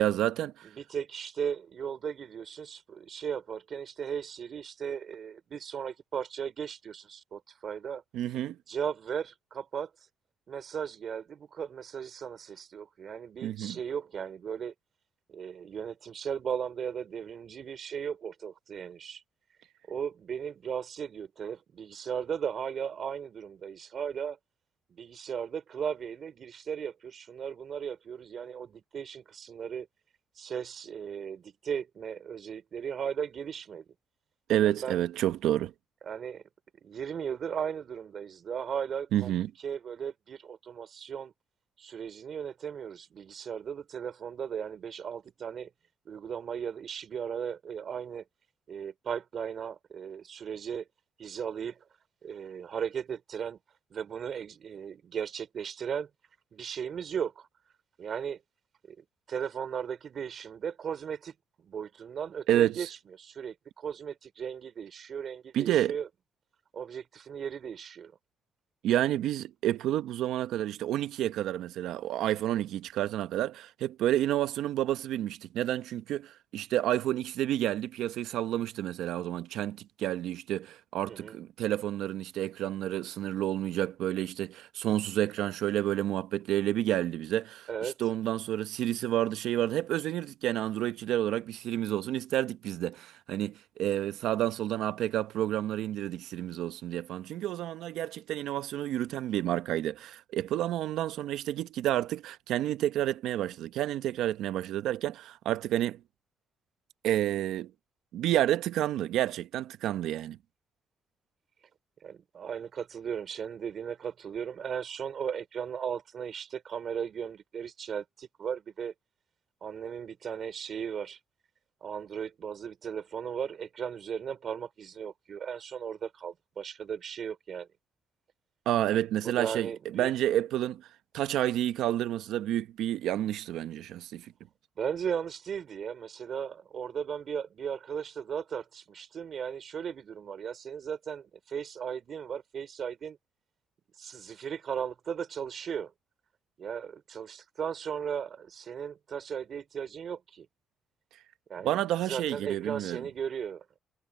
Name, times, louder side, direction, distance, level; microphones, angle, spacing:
voice 1, 0.0-0.7 8.1-8.6 13.4-13.8 34.5-35.7 39.1-39.5 62.5-62.9 65.5-65.9 68.8-106.0 107.0-107.7 108.1-110.4 128.7-130.9 131.1-134.3 151.6-153.0, right 12 dB, 85° right, 0.8 m, -30 dB
voice 2, 0.7-8.0 8.7-9.9 10.5-14.7 15.3-19.2 19.9-24.4 24.9-29.9 30.3-33.8 34.6-35.0 36.1-36.4 36.8-39.3 39.6-41.3 41.8-45.7 46.0-48.2 48.7-50.9 51.2-51.8 52.2-53.6 53.9-56.1 56.5-57.5 58.0-58.4 58.9-62.9 63.2-66.1 66.7-68.1 81.0-81.4 87.7-88.0 112.0-118.9 119.6-121.2 121.8-127.7 129.2-130.1 134.8-143.2 144.0-145.9 146.6-150.5 151.5-151.7 152.0-153.6, right 7 dB, 55° right, 4.6 m, -36 dB
cardioid pair, 90°, 0 cm